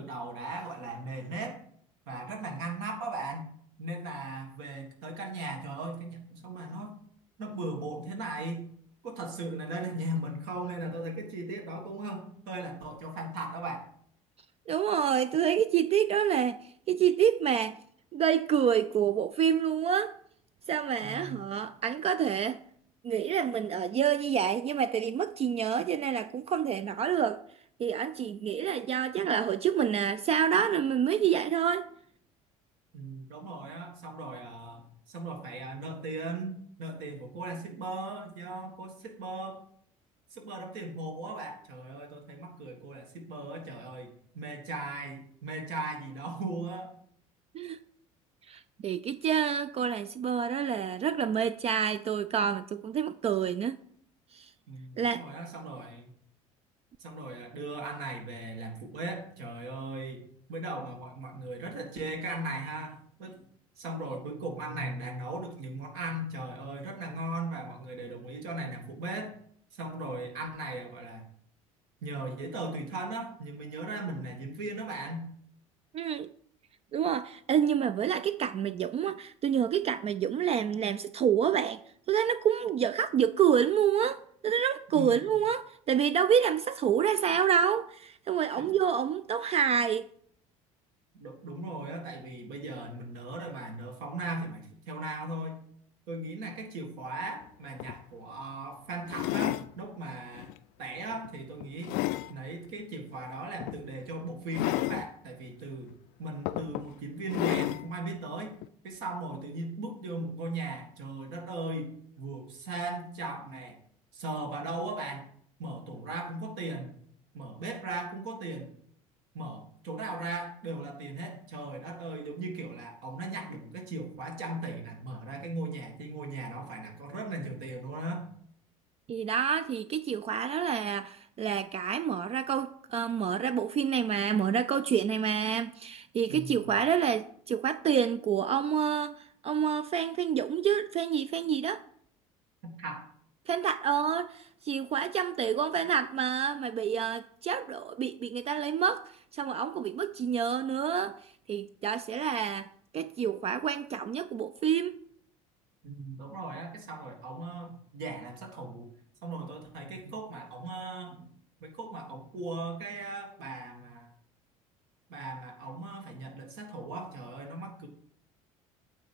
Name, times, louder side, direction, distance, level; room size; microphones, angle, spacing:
voice 1, 0.0-1.6 2.1-3.5 3.8-6.9 7.4-8.6 9.0-13.9 21.0-21.4 32.9-39.6 40.3-44.1 44.3-46.9 54.7-56.1 57.0-63.4 63.8-69.3 69.7-71.2 72.0-75.3 84.9-85.2 88.6-88.7 91.1-95.6 96.1-100.5 100.8-101.9 102.3-105.9 106.2-108.5 108.8-113.8 114.1-115.3 115.6-116.9 117.3-118.7 119.3-128.3 136.3-136.7 142.6-143.1 155.8-158.9 159.2-161.3 161.6-164.1 165.1-167.9, right 2 dB, 65° right, 1.7 m, -38 dB
voice 2, 14.7-17.8 18.1-20.2 20.7-22.6 23.0-27.4 27.8-31.9 47.5-47.8 48.5-53.8 54.3-54.5 55.0-55.2 75.9-76.3 76.9-81.8 82.1-90.1 129.1-141.8 143.5-149.0 149.3-152.7 152.9-155.0, right 8 dB, 35° right, 0.3 m, -28 dB
sound 1, 97.4-97.5 97.8-98.0 99.1-99.7 100.3-100.6 101.1-102.3 103.6-103.8 104.5-105.1 105.9-106.0 106.4-106.9 107.3-107.9 108.6-108.7, left 17 dB, 60° left, 0.4 m, -32 dB
8.9 x 3.1 x 6.6 m
hypercardioid pair, 65°, 18 cm